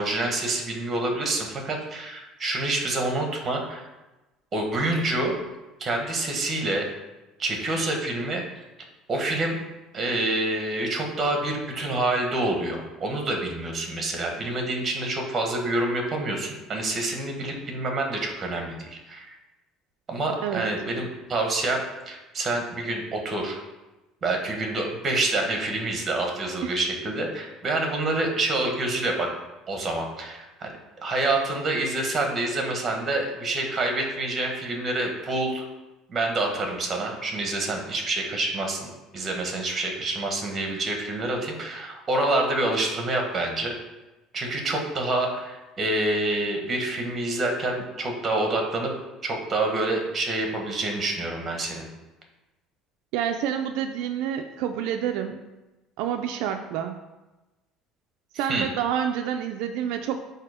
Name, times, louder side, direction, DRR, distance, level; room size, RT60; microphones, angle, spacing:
voice 1, 0.0-3.8 4.5-5.4 5.8-6.8 7.4-8.4 9.1-9.6 9.9-19.3 20.1-21.8 22.1-23.6 24.2-29.3 29.7-30.7 31.0-35.7 36.1-43.7 44.3-48.9 49.2-51.9 58.5-58.7, right 2 dB, 20° right, 2 dB, 1.1 m, -27 dB
voice 2, 53.1-55.4 56.0-57.0 58.3-60.2, right 9 dB, 65° right, 5 dB, 0.4 m, -28 dB
8.3 x 2.8 x 4.9 m, 1.1 s
cardioid pair, 165°, 0 cm